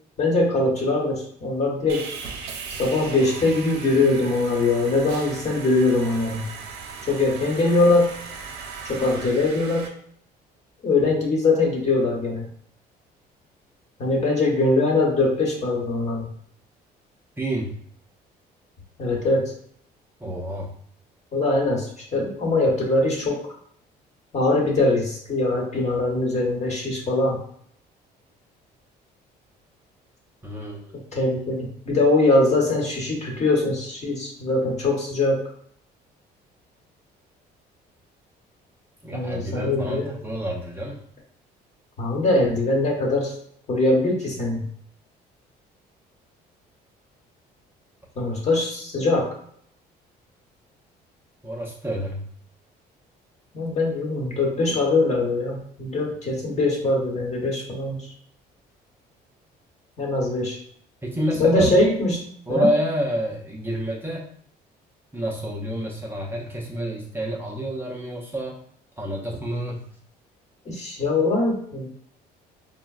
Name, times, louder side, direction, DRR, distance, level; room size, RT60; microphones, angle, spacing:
voice 1, 0.2-2.1 2.7-6.4 7.1-8.1 8.8-9.9 10.8-12.5 14.0-16.3 19.0-19.5 21.3-23.5 24.3-27.4 31.1-35.4 39.1-40.1 42.0-43.3 43.7-44.6 48.2-49.3 53.5-58.0 60.0-60.6 61.4-62.2 62.5-62.7 70.7-71.9, left 2 dB, 40° left, -1 dB, 1.0 m, -22 dB
Sawing, 1.9-9.9, right 5 dB, 85° right, 0.5 m, -37 dB
voice 2, 17.4-17.8 20.2-20.7 30.4-31.0 39.0-41.0 51.4-52.3 61.0-61.7 62.5-64.3 65.1-68.6 69.0-69.8, equal, 15° right, -3 dB, 0.5 m, -28 dB
3.8 x 2.0 x 2.3 m, 0.63 s
cardioid pair, 110°, 17 cm